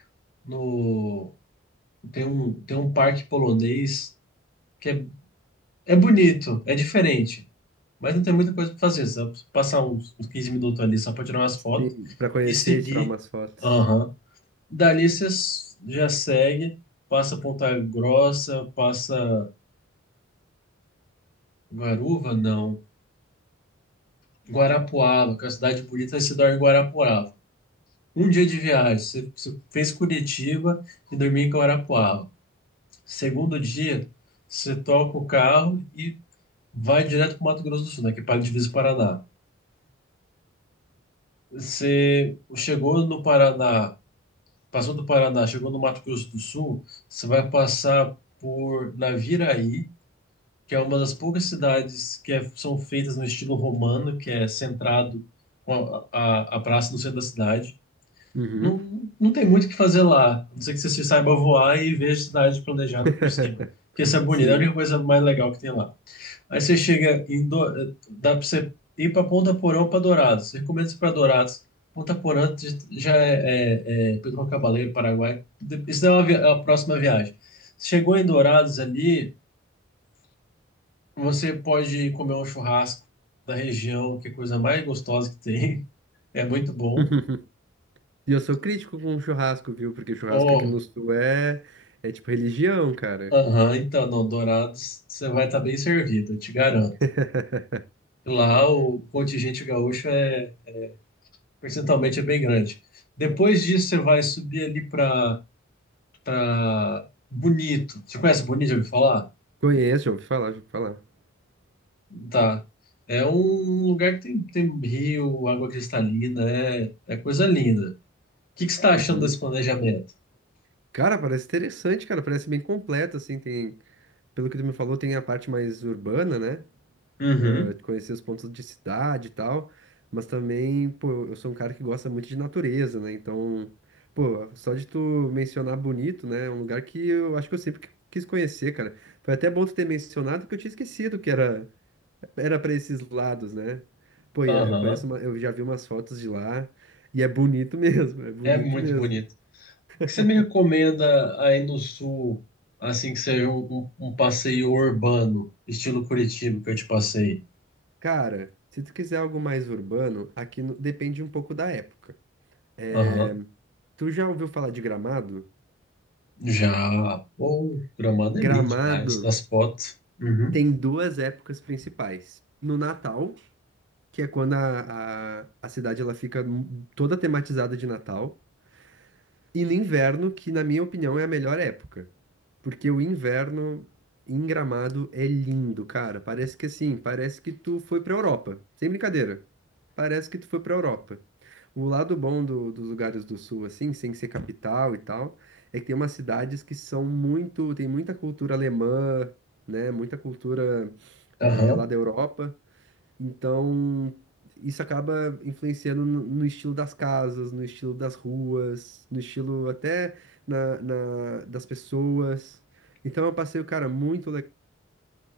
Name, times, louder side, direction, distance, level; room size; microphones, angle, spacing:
voice 1, 0.4-1.3 2.1-4.1 4.8-5.1 5.9-7.4 8.0-11.8 12.5-13.0 13.6-14.1 14.7-16.7 17.1-19.5 21.7-22.8 24.5-27.3 28.2-30.8 31.1-32.2 33.1-34.0 34.5-36.1 36.7-39.2 41.5-43.9 44.7-48.1 48.4-49.8 50.7-55.2 55.7-57.7 58.6-63.5 64.0-68.7 69.0-71.6 72.0-77.3 77.8-79.3 81.2-82.9 83.5-85.8 86.3-87.1 90.3-90.7 93.3-96.9 98.3-100.9 101.6-102.7 103.2-105.4 106.3-107.0 107.3-109.2 112.1-112.6 113.1-117.9 118.6-120.0 127.2-127.7 144.5-145.0 148.4-149.2 150.1-152.4 152.8-157.4 162.9-163.3 166.4-169.9 170.2-170.6 201.4-201.8, left 1 dB, 50° left, 2.2 m, -22 dB
voice 2, 11.8-13.5 58.3-58.8 63.0-63.7 64.4-64.6 87.0-87.4 88.3-93.3 97.0-97.8 109.6-111.0 119.1-119.3 120.9-123.7 124.4-126.6 127.4-129.7 130.1-133.7 134.2-137.8 138.1-141.7 142.4-143.8 144.3-146.7 147.1-149.2 150.0-150.3 158.0-158.5 158.7-161.9 162.8-163.5 164.0-165.4 168.3-169.3 170.5-172.2 172.6-173.3 174.1-178.3 179.5-182.1 182.6-183.8 184.3-189.4 190.0-191.2 191.5-199.3 199.7-200.9 201.4-202.5 203.2-204.2 204.6-212.6 213.0-214.4, right 3 dB, 65° right, 0.9 m, -27 dB
11.5 x 5.3 x 4.1 m
head